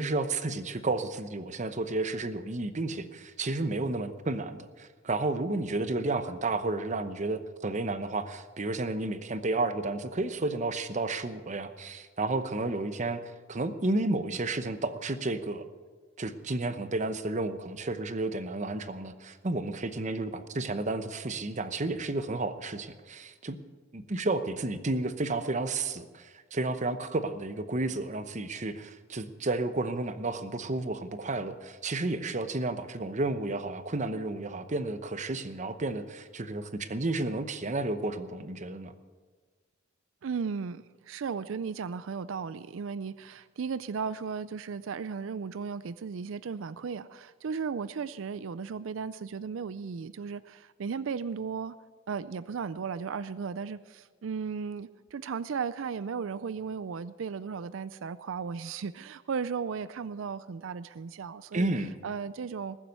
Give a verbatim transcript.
是要自己去告诉自己，我现在做这些事是有意义，并且其实没有那么困难的。然后，如果你觉得这个量很大，或者是让你觉得很为难的话，比如现在你每天背二十个单词，可以缩减到十到十五个呀。然后可能有一天，可能因为某一些事情导致这个，就是今天可能背单词的任务可能确实是有点难完成的。那我们可以今天就是把之前的单词复习一下，其实也是一个很好的事情。就必须要给自己定一个非常非常死、非常非常刻板的一个规则，让自己去就在这个过程中感觉到很不舒服、很不快乐。其实也是要尽量把这种任务也好啊、困难的任务也好，变得可实行，然后变得就是很沉浸式的能体验在这个过程中。你觉得呢？嗯，是，我觉得你讲的很有道理。因为你第一个提到说，就是在日常的任务中要给自己一些正反馈啊。就是我确实有的时候背单词觉得没有意义，就是每天背这么多，呃，也不算很多了，就二十个。但是，嗯，就长期来看，也没有人会因为我背了多少个单词而夸我一句，或者说我也看不到很大的成效。所以，嗯，呃，这种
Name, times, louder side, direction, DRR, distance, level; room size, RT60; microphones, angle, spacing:
voice 1, 0.0-15.7 16.2-23.6 23.9-38.9 61.5-61.9, right 2 dB, 35° right, 11 dB, 0.9 m, -32 dB
voice 2, 40.2-51.8 52.1-61.7 62.0-62.8, right 6 dB, 75° right, 16 dB, 0.4 m, -35 dB
20.0 x 7.4 x 8.1 m, 1.4 s
head